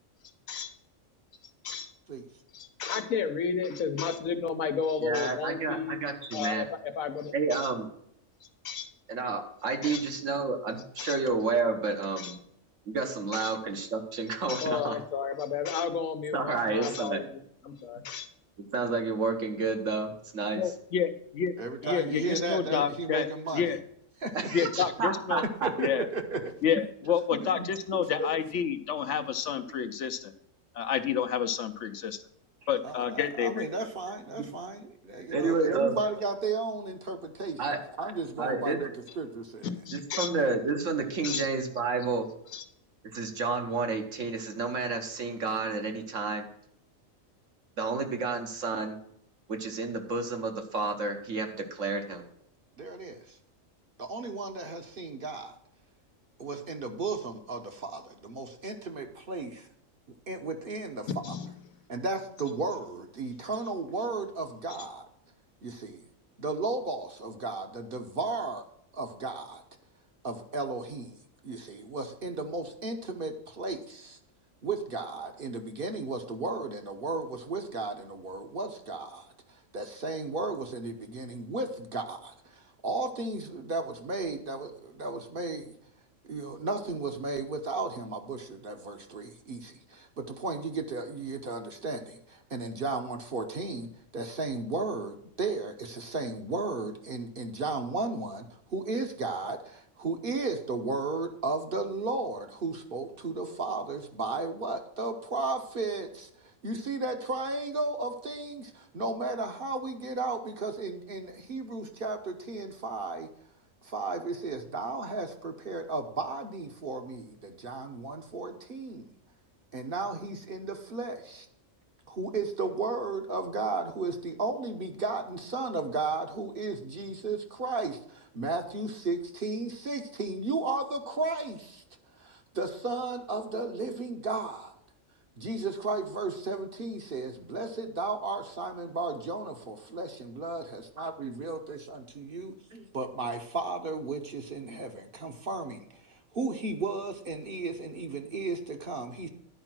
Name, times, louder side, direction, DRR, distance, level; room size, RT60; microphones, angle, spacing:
voice 1, 2.5-6.0 6.3-7.7 8.4-8.9 9.8-10.0 11.0-11.2 12.2-12.4 13.3-13.6 14.5-17.4 17.6-18.3 39.9-40.3 41.2-41.5 42.5-42.6 61.2-61.5 64.7-64.8, left 6 dB, 85° left, 9 dB, 1.3 m, -33 dB
voice 2, 5.0-6.6 7.3-7.9 9.1-12.4 12.9-15.0 16.3-17.2 18.7-20.6 21.8-22.0 24.3-25.7 27.4-27.7 27.9-28.3 34.4-34.5 35.3-36.0 37.6-37.8 38.4-38.8 39.9-42.3 43.1-46.5 47.8-49.0 49.5-52.2, right 4 dB, 70° right, 4 dB, 1.5 m, -30 dB
voice 3, 20.5-21.5 21.8-23.3 23.5-23.8 24.5-25.4 25.8-26.1 26.6-30.3 30.7-32.2 32.7-33.6, left 8 dB, 65° left, 8 dB, 0.9 m, -29 dB
voice 4, 21.6-23.8 24.2-24.7 25.6-26.5 32.8-38.9 39.2-39.7 52.8-53.4 54.0-55.5 56.4-59.7 60.3-61.4 61.9-65.1 65.6-66.0 66.4-68.6 68.9-69.6 70.2-71.2 71.4-74.2 74.6-85.7 86.3-106.3 106.6-113.3 113.8-119.1 119.7-121.5 122.1-131.8 132.2-134.7 135.4-149.3, right 3 dB, 45° right, 5 dB, 1.0 m, -34 dB
10.5 x 4.9 x 6.1 m, 0.72 s
omnidirectional pair, 1.4 m